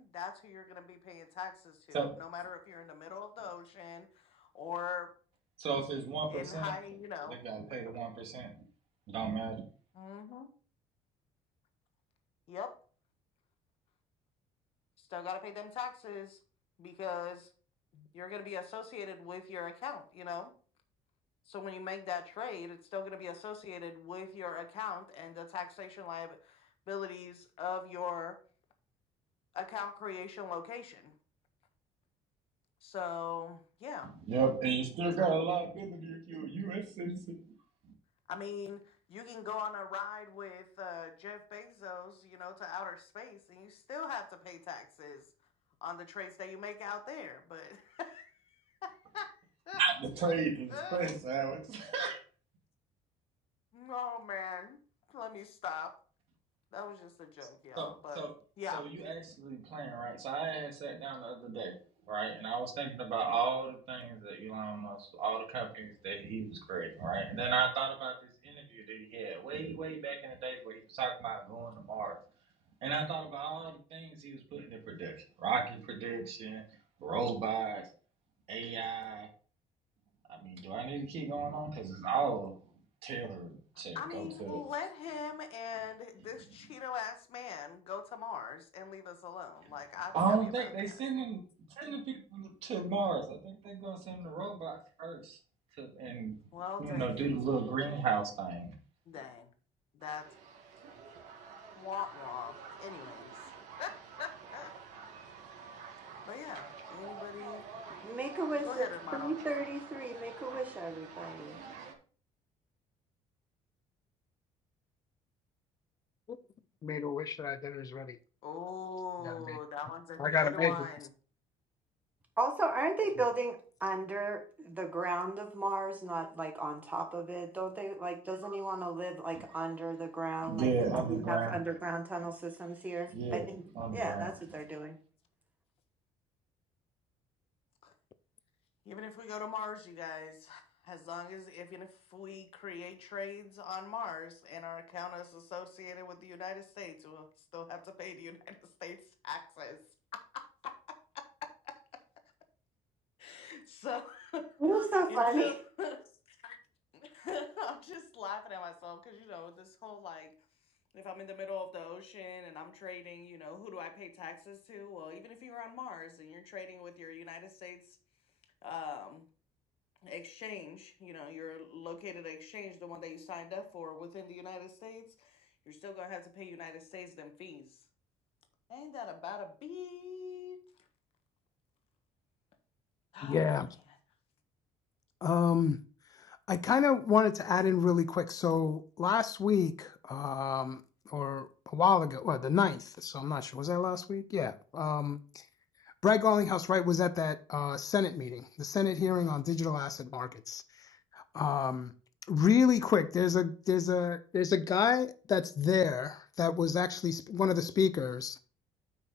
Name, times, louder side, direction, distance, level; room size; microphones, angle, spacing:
voice 1, 0.0-5.1 6.3-7.8 9.9-10.5 12.5-12.7 15.0-16.4 16.8-17.5 17.9-20.5 21.5-28.4 29.5-31.1 32.8-34.1 38.3-45.2 45.8-48.5 48.8-49.4 49.7-49.8 50.2-50.3 50.7-51.1 53.7-54.8 55.1-55.9 56.7-58.2 58.6-58.8 83.9-91.0 96.5-97.3 99.1-99.5 99.9-100.4 101.8-103.4 103.8-104.7 106.2-107.7 108.6-109.3 118.4-121.1 137.8-137.9 138.8-147.3 147.5-149.8 150.1-150.7 151.1-151.7 153.2-154.6 155.1-156.6 156.9-160.3 160.9-167.8 168.6-169.3 170.0-177.7 178.7-180.6 183.1-183.5, left 7 dB, 50° left, 1.3 m, -42 dB
voice 2, 5.6-6.7 7.3-8.5 9.1-9.6 34.3-37.4 49.8-52.2 57.8-57.9 58.1-58.3 58.7-61.7 62.1-68.1 68.4-72.2 72.8-76.6 77.0-77.8 78.5-79.3 80.3-82.6 83.0-84.6 90.1-91.4 91.8-95.4 95.8-96.3 96.8-98.7 129.3-129.6 130.4-131.6 133.1-133.5 133.7-134.3, right 5 dB, 55° right, 2.4 m, -35 dB
sound 1, 100.0-111.9, right 5 dB, 85° right, 1.9 m, -49 dB
voice 3, 108.0-108.9 109.1-111.6 122.4-133.6 133.9-135.0 154.6-155.5, right 2 dB, 15° right, 1.3 m, -35 dB
voice 4, 116.8-118.2 119.2-119.6 120.2-120.9 183.2-183.7 185.2-185.8 186.3-190.8 191.1-195.4 196.0-200.6 201.1-201.9 202.3-208.4, left 7 dB, 30° left, 0.5 m, -29 dB
8.6 x 5.7 x 4.1 m
cardioid pair, 175°, 12 cm